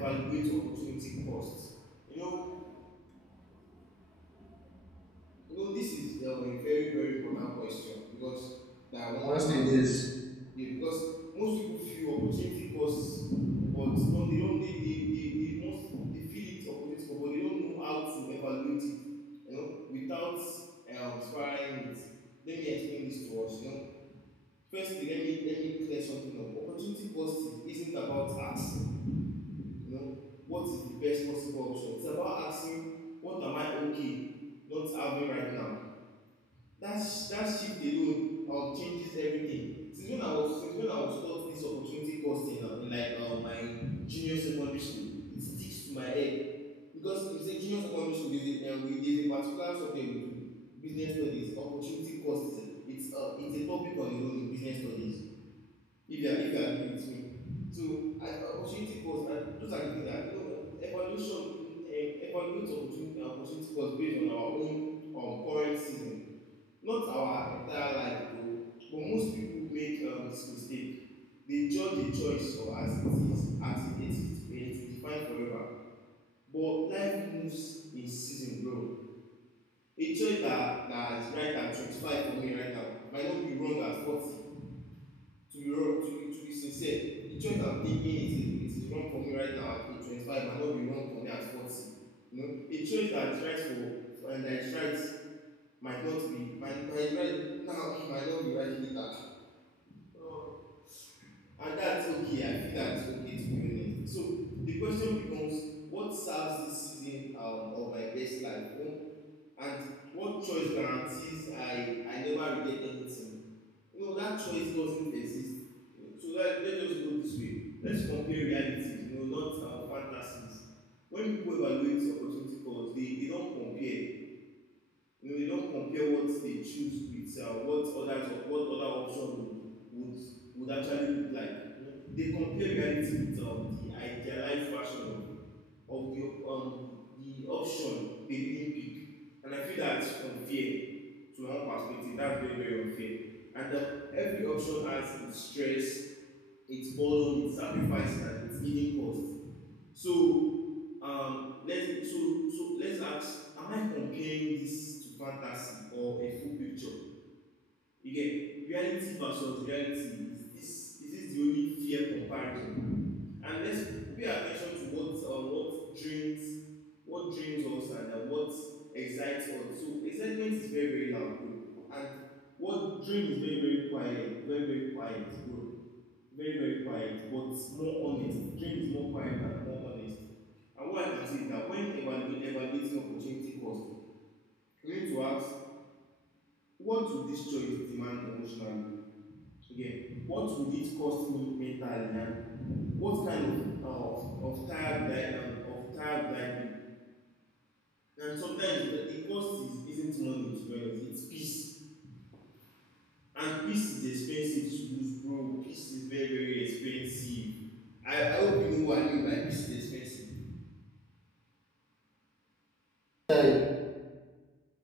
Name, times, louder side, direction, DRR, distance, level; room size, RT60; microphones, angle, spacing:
voice 1, 0.0-1.7 2.1-2.4 5.5-8.5 8.9-9.7 10.5-11.0 11.3-18.9 19.4-22.0 22.4-23.8 24.7-30.1 30.5-32.8 33.2-34.2 34.7-35.7 36.8-38.2 38.4-39.6 39.9-46.4 46.9-50.4 50.8-55.2 56.1-64.8 65.1-66.2 66.8-68.5 68.9-70.8 71.5-75.6 76.5-78.9 80.0-84.6 85.5-91.9 92.3-93.9 94.2-95.1 95.8-99.2 100.1-100.5 100.9-101.3 101.6-105.6 105.9-108.9 109.6-109.8 110.1-113.3 113.9-115.5 115.9-117.5 117.8-120.6 121.1-124.0 125.2-129.5 129.9-130.3 130.5-131.5 131.8-135.2 135.9-138.0 138.3-138.9 139.4-140.7 141.4-143.1 143.5-146.0 146.7-149.2 149.9-150.4 151.0-157.0 158.0-158.3 158.6-163.1 163.4-166.5 167.0-168.6 168.9-171.5 171.9-172.1 172.6-175.6 176.3-180.1 180.7-183.8 184.8-185.5 186.8-188.8 189.7-196.7 198.2-201.7 203.3-207.5 208.0-210.4, equal, 40° left, -9 dB, 1.2 m, -35 dB
voice 2, 9.2-10.1 213.3-213.6, right 1 dB, ahead, -9 dB, 1.8 m, -26 dB
8.5 x 3.4 x 4.0 m, 1.4 s
head